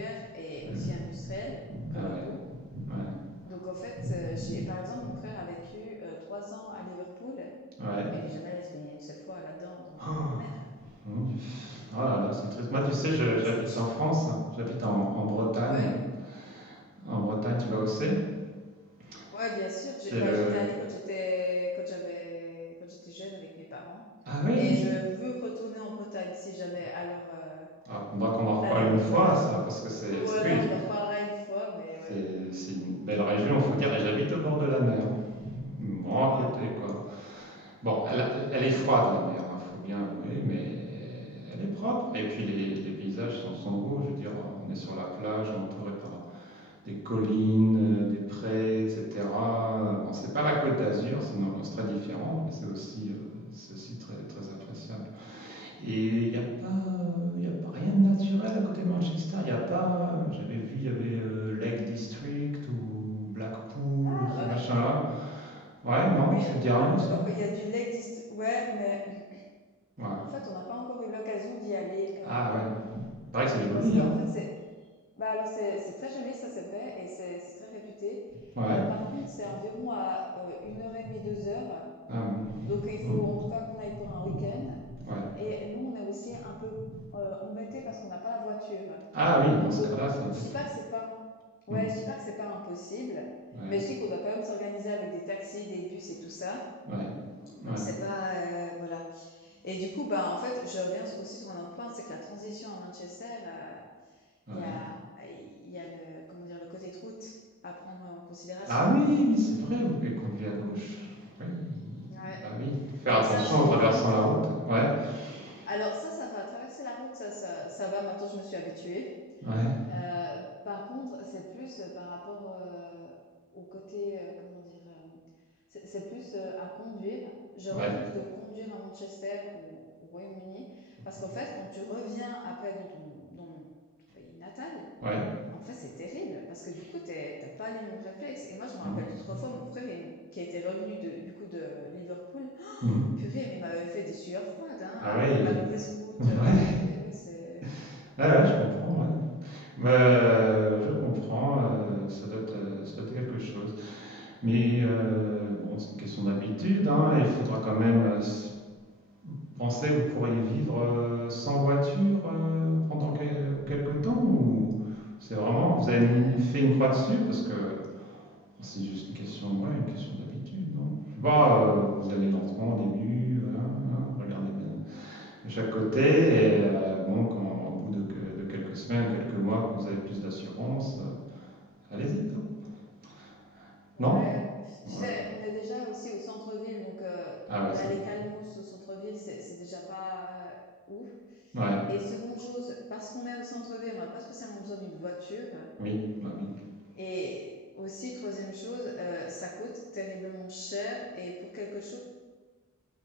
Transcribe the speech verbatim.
est multi-industriel. Ah ouais. Ouais. Donc en fait, euh, par exemple, mon frère a vécu euh, trois ans à Liverpool. Ouais. Et jamais allé se baigner une seule fois là-dedans. Oh. Mmh. Oh là là, c'est triste. Moi, tu sais, j'habite en France, j'habite en, en Bretagne. Ouais. En Bretagne, tu vois où c'est? Ouais, bien sûr. J'étais le... allée quand j'étais quand j'étais jeune avec mes parents. Ah oui. Et je veux retourner en Bretagne si jamais. Alors. Euh... Ah, on va qu'on en reparle une fois, ça, parce que c'est. Ouais, oui. On en reparlera une fois, mais. Ouais. C'est une belle région, il faut dire, et j'habite au bord de la mer. Bon, à côté, quoi. Bon, elle, elle est froide, la mer, il faut bien avouer, mais. Elle est propre, et puis les, les paysages sont, sont beaux, je veux dire, on est sur la plage, entouré par des collines, des prés, et cetera. Bon, c'est pas la Côte d'Azur, c'est une ambiance très différente, mais c'est aussi, c'est aussi très, très appréciable. Et il n'y a, a pas rien de naturel à côté de Manchester, il n'y a pas, j'avais vu, il y avait euh, Lake District ou Blackpool, ah, ce ouais. machin-là. Ouais, non, oui, ça te dit rien, ça? Il y a du Lake District, ouais, mais... Ouais. En fait, on n'a pas encore eu l'occasion d'y aller. Ah ouais. Pareil, c'est joli. En fait, bah, alors c'est très joli, ça c'est fait, et c'est très réputé. Ouais. Euh, par contre, c'est environ à euh, une heure et demie, deux heures. Ah, donc il faut en tout cas qu'on aille pour un week-end. Ouais. Et nous, on est aussi un peu euh, embêtés parce qu'on n'a pas la voiture. Ah oui, dans ce cas-là, c'est... Je ne dis pas que c'est pas... Ouais, je dis pas que c'est pas impossible, ouais. mais je sais qu'on doit quand même s'organiser avec des taxis, des bus et tout ça. Ouais. Donc ouais. c'est pas... Euh, voilà. Et du coup, bah, en fait, je reviens aussi sur un point, c'est que la transition à Manchester, il euh, ouais. y a, y a le, comment dire, le côté de route à prendre en considération. Ah oui, c'est vrai, vous pouvez conduire à gauche. Oui. Ouais. Ah oui, faire attention en traversant la route. Ouais. Alors ça, ça va, traverser la route, ça, ça, ça va, maintenant je me suis habituée. Ouais. Euh, par contre, c'est plus par rapport euh, au côté, euh, comment dire, euh, c'est plus euh, à conduire. Je refuse ouais. de conduire à Manchester ou au Royaume-Uni parce qu'en fait, quand tu reviens après dans ton, dans ton pays natal, ouais. en fait, c'est terrible parce que du coup, tu n'as pas les mêmes réflexes. Et moi, je me rappelle d'autres fois, mon frère qui était revenu de, du coup de Liverpool, mmh. purée, mais il m'avait fait des sueurs froides. Hein, ah oui. La mauvaise route. Ouais. Ouais, ah ouais, je comprends. Ouais. Euh, je comprends. Euh, ça, doit être, ça doit être quelque chose. Mais euh, bon, c'est une question d'habitude, hein, il faudra quand même euh, penser que vous pourriez vivre euh, sans voiture euh, pendant que, quelques temps ou c'est vraiment, vous avez fait une croix dessus parce que c'est juste une question, ouais, une question d'habitude, non? Je sais pas, euh, vous allez lentement au début, voilà, hein, regardez bien de chaque côté et euh, bon, quand, au bout de, de quelques semaines, quelques mois, quand vous avez plus d'assurance, euh, allez-y. Non ouais. Tu sais, on est déjà aussi au centre-ville, donc euh, ah ouais, aller calmos au centre-ville, c'est déjà pas euh, ouf. Ouais. Et seconde chose, parce qu'on est au centre-ville, on n'a pas spécialement besoin d'une voiture. Oui, bah oui. Et aussi, troisième chose, euh, ça coûte terriblement cher et pour quelque chose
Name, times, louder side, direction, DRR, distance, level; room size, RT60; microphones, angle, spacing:
voice 1, 0.0-1.6 1.9-2.4 3.4-7.5 8.1-10.7 13.7-13.8 15.6-15.9 19.3-24.0 24.5-27.7 28.6-29.3 30.1-32.1 36.3-37.0 64.0-64.7 66.2-66.5 66.8-69.4 70.2-72.9 73.7-74.5 75.2-81.8 82.6-84.8 85.3-86.8 87.1-89.0 89.7-91.2 91.7-93.3 93.7-96.6 97.6-103.8 104.5-107.3 107.6-108.9 112.1-112.4 113.1-114.2 115.7-119.1 119.9-123.2 123.5-125.2 125.7-133.7 134.1-134.9 135.5-147.7 165.7-166.4 183.9-187.4 187.7-190.6 190.9-191.5 191.9-195.7 196.9-202.0, left 1 dB, 45° left, -1 dB, 1.2 m, -37 dB
voice 2, 0.6-0.9 1.2-1.3 1.8-2.3 2.7-3.1 4.4-4.6 5.0-5.1 7.8-8.1 10.0-10.5 11.0-15.9 16.3-18.2 19.1-19.3 20.1-20.6 24.3-24.7 27.9-30.6 32.1-67.2 70.0-70.2 72.3-73.0 73.3-74.1 78.6-78.8 82.1-82.7 83.0-83.2 84.2-84.5 85.0-85.3 89.1-90.6 91.7-91.8 93.5-93.7 96.9-97.9 104.5-104.8 108.7-112.7 113.0-115.7 119.4-119.9 127.7-127.9 135.0-135.2 138.8-139.0 142.8-143.1 145.0-145.5 146.2-146.8 147.6-158.5 159.2-168.3 168.6-181.6 181.9-182.2 182.6-183.7 184.0-184.2 184.8-185.1 187.5-187.8 191.5-191.8 195.8-195.9 196.2-196.5, equal, 45° right, -5 dB, 3.4 m, -28 dB
8.9 x 6.5 x 7.4 m, 1.4 s
head